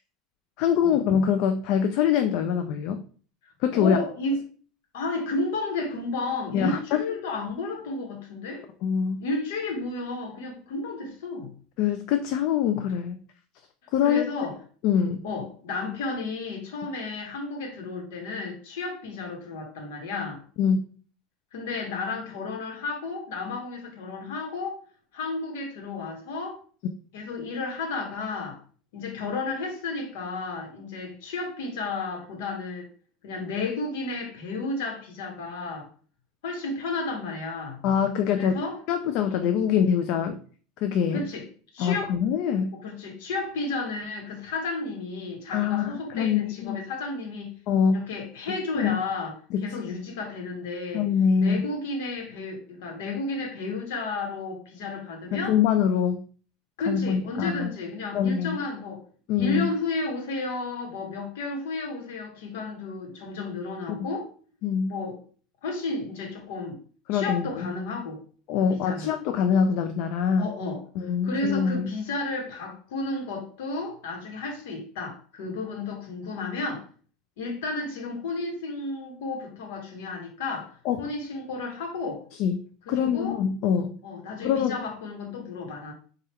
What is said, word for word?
한국은 그러면 그거 발급 처리되는데 얼마나 걸려? 그렇게 오래 안 어, 이, 아니, 금방 돼, 금방. 야. 일주일도 안 걸렸던 것 같은데? 어, 일주일이 뭐야. 그냥 금방 됐어. 그, 그치, 한국은 그래. 그러면, 그래서, 응, 어, 남편이 처음에 한국에 들어올 때는 취업 비자로 들어왔단 말이야. 응, 근데 나랑 결혼을 하고, 남아공에서 결혼하고, 한국에 들어와서 계속 일을 하다가, 이제 결혼을 했으니까, 이제 취업 비자보다는 그냥 내국인의 배우자 비자가 훨씬 편하단 말이야. 아, 그게 더 그래서, 취업부자보다 내국인 배우자, 그게, 그렇지. 아, 취업, 그래? 어, 그렇지. 취업 비자는 그 사장님이, 자기가 아, 소속돼 있는 그렇네. 직업의 사장님이 어, 이렇게 그치, 해줘야 계속 그치, 유지가 되는데, 그렇네. 내국인의 배우, 그러니까 내국인의 배우자로 비자를 그냥 받으면, 동반으로 가는 그렇지. 거니까, 언제든지 그냥 그렇네. 일정한 뭐, 일 년 음, 후에 오세요, 뭐 몇 개월 후에 오세요, 기간도 점점 음, 늘어나고, 음, 뭐, 훨씬 이제 조금 취업도 그러겠네. 가능하고, 그 어, 아, 비자는. 취업도 가능하구나, 어, 우리나라. 어. 음, 그래서 그 좋네. 비자를 바꾸는 것도 나중에 할 수 있다. 그 부분도 궁금하면 일단은 지금 혼인신고부터가 중요하니까 어, 혼인신고를 하고 기. 그리고 그러면, 어, 어, 나중에 그러면 비자 바꾸는 것도 물어봐라.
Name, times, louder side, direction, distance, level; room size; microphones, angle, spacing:
voice 1, 0.6-3.0 3.6-4.0 6.5-7.0 8.8-9.2 11.8-13.2 13.9-14.2 14.8-15.2 20.6-20.8 37.8-38.6 38.9-40.4 40.8-41.2 41.8-42.7 45.5-46.8 47.7-48.0 48.7-49.0 49.5-49.6 49.9-50.0 50.9-51.6 55.3-56.2 56.9-57.7 58.1-58.6 59.3-59.7 64.6-64.9 67.1-67.7 68.5-70.5 71.0-71.9 80.9-81.1 82.4-82.6 82.9-84.0 84.4-84.8, left 7 dB, 55° left, 0.3 m, -24 dB
voice 2, 3.7-4.4 4.9-8.7 9.2-11.5 14.0-14.5 15.2-20.4 21.5-24.8 25.1-26.6 27.1-28.6 28.9-32.9 33.2-35.9 36.4-37.8 38.3-38.8 41.1-41.5 41.7-42.1 42.7-47.5 47.9-49.4 49.6-51.1 51.4-55.6 56.8-59.0 59.4-64.3 64.9-65.2 65.6-66.8 67.1-68.2 68.6-69.1 70.4-70.8 71.2-76.8 77.4-82.3 82.9-83.4 84.0-85.9, left 3 dB, 85° left, 1.1 m, -32 dB
4.3 x 2.3 x 3.4 m
supercardioid pair, 140°, 0 cm